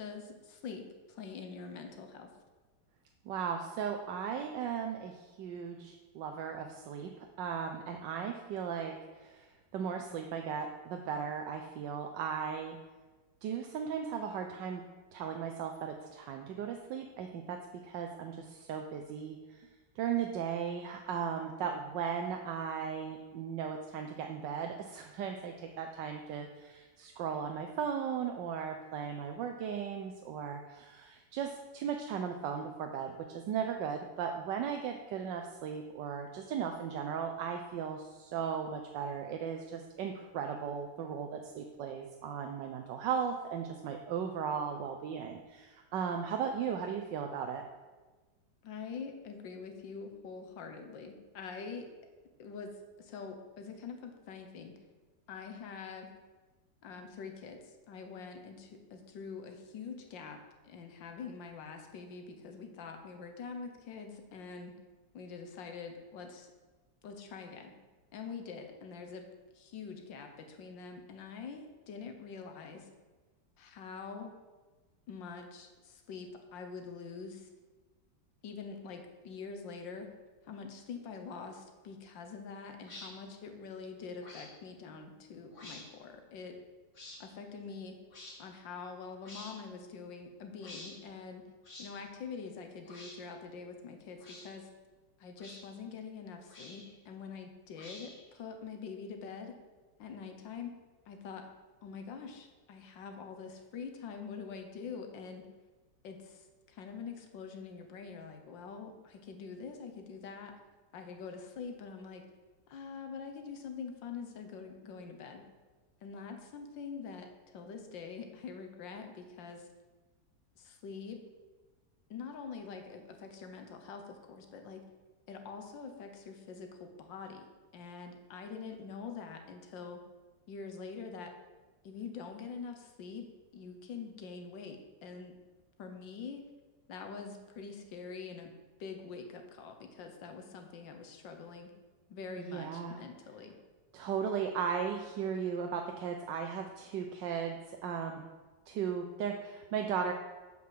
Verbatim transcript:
does sleep play in your mental health? Wow, so I am a huge lover of sleep, um, and I feel like the more sleep I get, the better I feel. I do sometimes have a hard time telling myself that it's time to go to sleep. I think that's because I'm just so busy during the day um, that when I know it's time to get in bed, sometimes I take that time to scroll on my phone or play my word games or just too much time on the phone before bed, which is never good. But when I get good enough sleep, or just enough in general, I feel so much better. It is just incredible the role that sleep plays on my mental health and just my overall well-being. Um, how about you? How do you feel about it? I agree with you wholeheartedly. I was, so it was a kind of a funny thing. I had um, three kids. I went into uh, through a huge gap in having my last baby because we thought we were done with kids, and we decided let's let's try again, and we did. And there's a huge gap between them, and I didn't realize how much sleep I would lose, even like years later, how much sleep I lost because of that, and how much it really did affect me down to my core. It affected me on how well of a mom I was doing, uh, being, and you know, activities I could do throughout the day with my kids, because I just wasn't getting enough sleep. And when I did put my baby to bed at nighttime, I thought, oh my gosh, I have all this free time, what do I do? And it's kind of an explosion in your brain. You're like, well, I could do this, I could do that, I could go to sleep, but I'm like, ah, but I could do something fun instead of go to, going to bed. And that's something that till this day I regret, because sleep not only like it affects your mental health, of course, but like it also affects your physical body. And I didn't know that until years later, that if you don't get enough sleep, you can gain weight. And for me, that was pretty scary and a big wake-up call, because that was something I was struggling very much yeah. mentally. Totally. I hear you about the kids. I have two kids. Um, two, they're, my daughter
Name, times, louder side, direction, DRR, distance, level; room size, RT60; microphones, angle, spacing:
voice 1, 0.0-2.3 48.6-51.9 52.4-52.7 53.0-54.7 55.3-56.1 56.8-60.4 60.6-64.7 65.1-66.5 67.0-67.7 68.1-69.3 69.6-72.9 73.6-74.3 75.1-77.5 78.4-80.1 80.4-86.6 87.2-88.0 88.4-91.4 91.8-94.7 95.2-99.6 100.0-100.8 101.1-101.5 101.8-105.5 106.0-110.5 110.9-112.2 112.7-115.4 116.0-117.3 117.5-119.7 120.6-121.2 122.1-124.8 125.3-127.5 127.7-130.0 130.5-131.3 131.8-133.3 133.5-135.3 135.8-136.4 136.9-138.5 138.8-141.7 142.1-143.5, left 5 dB, 85° left, 5 dB, 1.8 m, -45 dB
voice 2, 3.2-9.5 9.7-12.8 13.4-14.8 15.1-19.7 20.0-47.6 142.4-143.0 143.9-148.2 148.7-150.1, right 7 dB, 80° right, 4 dB, 1.4 m, -37 dB
sound 1, 82.8-83.1 84.2-84.5 85.5-85.8 86.9-87.2 88.1-88.4 89.2-89.6 90.6-90.9 91.6-91.9 92.8-93.2 94.2-94.5 95.4-95.6 96.5-96.9 97.8-98.3, left 2 dB, 45° left, 2.2 m, -49 dB
7.3 x 5.8 x 7.7 m, 1.3 s
omnidirectional pair, 2.0 m